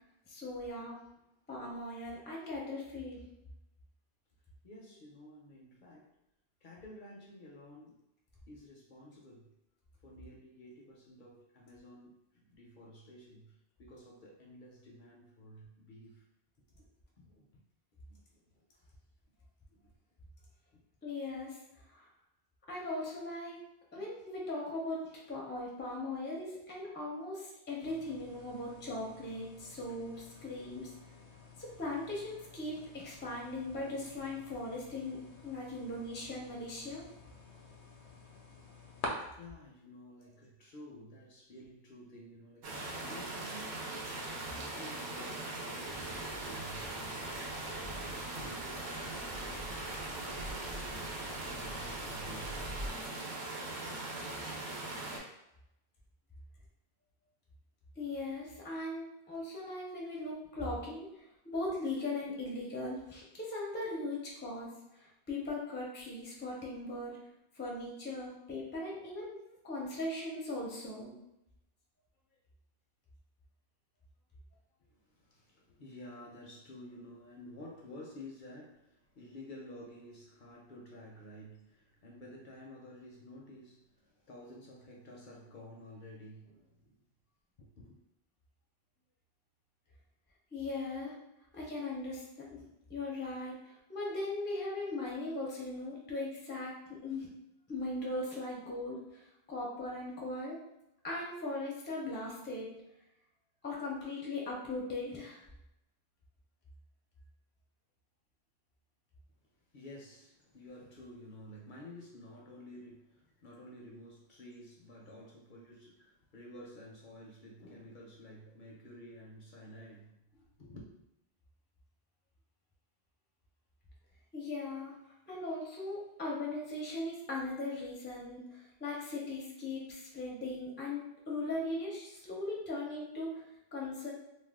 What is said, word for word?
soya, palm oil, and cattle feed. Yes, you know, and in fact, cattle ranching alone is responsible for nearly eighty percent of Amazon deforestation because of the endless demand for beef. Yes, and also like when we talk about pa- oil, palm oil is and almost everything we know about chocolates, soaps, creams. So plantations keep expanding by destroying forest in like Indonesia and Malaysia. Yeah, you know, like a true, that's really true thing, you know, like recently I came across a documentary about how Indonesia is deforesting almost every year. Yes, and also like when we look clogging, both legal and illegal, is another huge cause. People cut trees for timber, furniture, paper, and even constructions also. Yeah, that's true, you know. And what worse is that illegal logging is hard to track, right? And by the time authorities notice, thousands of hectares are gone already. Yeah, I can understand. You're right. But then we have in mining also, you know, to exact mm, minerals like gold, copper, and coal, and forests are blasted or completely uprooted. Yes, you are true, you know. Like mining is not only re- not only removes trees but also pollutes rivers and soils with chemicals like mercury and cyanide. Yeah, and also urbanization is another reason. Like cities keep spreading, and rural areas slowly turn into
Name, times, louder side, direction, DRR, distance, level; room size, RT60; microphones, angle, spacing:
voice 1, 0.3-1.0 1.5-3.2 21.0-21.6 22.7-23.6 23.9-30.2 30.4-30.9 31.6-37.0 58.0-61.1 61.4-64.7 65.0-67.2 67.6-71.1 90.5-91.1 91.5-92.6 92.9-97.3 97.7-99.0 99.5-100.6 101.0-102.7 103.6-105.4 124.3-124.9 125.3-133.4 133.7-134.1, left 2 dB, 15° left, -3 dB, 0.4 m, -39 dB
voice 2, 4.6-6.1 6.6-8.0 8.5-9.5 10.0-16.2 16.7-16.9 17.2-17.5 18.1-18.9 19.7-19.8 20.7-20.8 24.0-24.1 39.3-43.9 44.5-47.4 47.8-49.8 50.2-52.9 74.8-87.0 87.6-88.0 109.7-120.1 120.6-121.0, left 1 dB, 60° left, -2 dB, 0.6 m, -52 dB
sound 1, 27.8-39.1, left 3 dB, 90° left, 0.9 m, -50 dB
sound 2, 42.6-55.2, right 2 dB, 75° right, 0.9 m, -40 dB
sound 3, 45.9-52.9, right 1 dB, 50° right, 0.5 m, -48 dB
2.4 x 2.2 x 3.4 m, 0.85 s
omnidirectional pair, 1.1 m